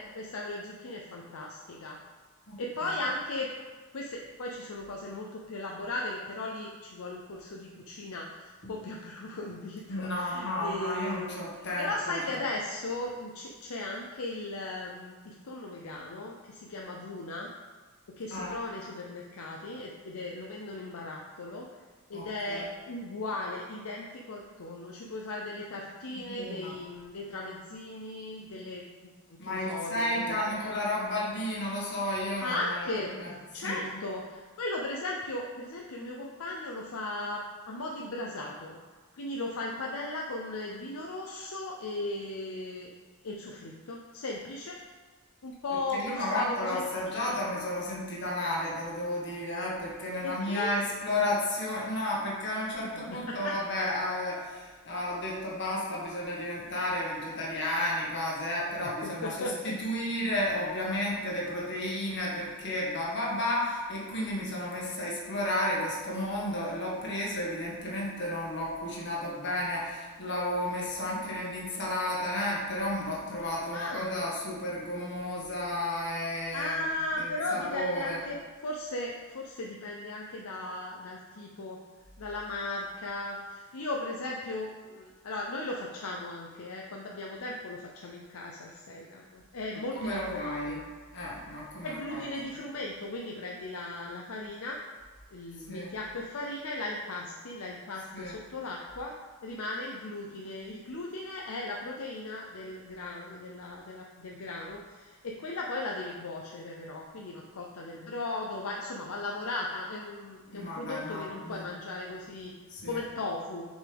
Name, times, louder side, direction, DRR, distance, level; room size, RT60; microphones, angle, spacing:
voice 1, 0.1-2.0 2.6-3.5 3.9-11.4 11.8-17.5 18.2-21.7 22.1-30.7 32.4-33.1 33.5-38.8 39.1-42.9 43.2-44.8 45.4-47.4 50.2-50.8 52.8-53.2 59.0-59.5 73.7-74.1 76.5-78.4 78.6-81.8 82.2-90.8 91.8-94.8 95.3-99.1 99.4-112.5 112.9-113.6, left 2 dB, 75° left, -1 dB, 0.6 m, -37 dB
voice 2, 9.9-12.2 18.3-18.5 22.1-22.7 26.1-26.7 29.4-32.8 33.2-33.3 33.6-33.8 45.9-76.9 77.2-78.2 89.9-90.8 91.1-92.2 95.7-95.9 98.1-98.3 110.5-111.7 112.7-113.0, left 1 dB, 55° left, -4 dB, 1.7 m, -32 dB
6.9 x 5.3 x 3.5 m, 1.4 s
head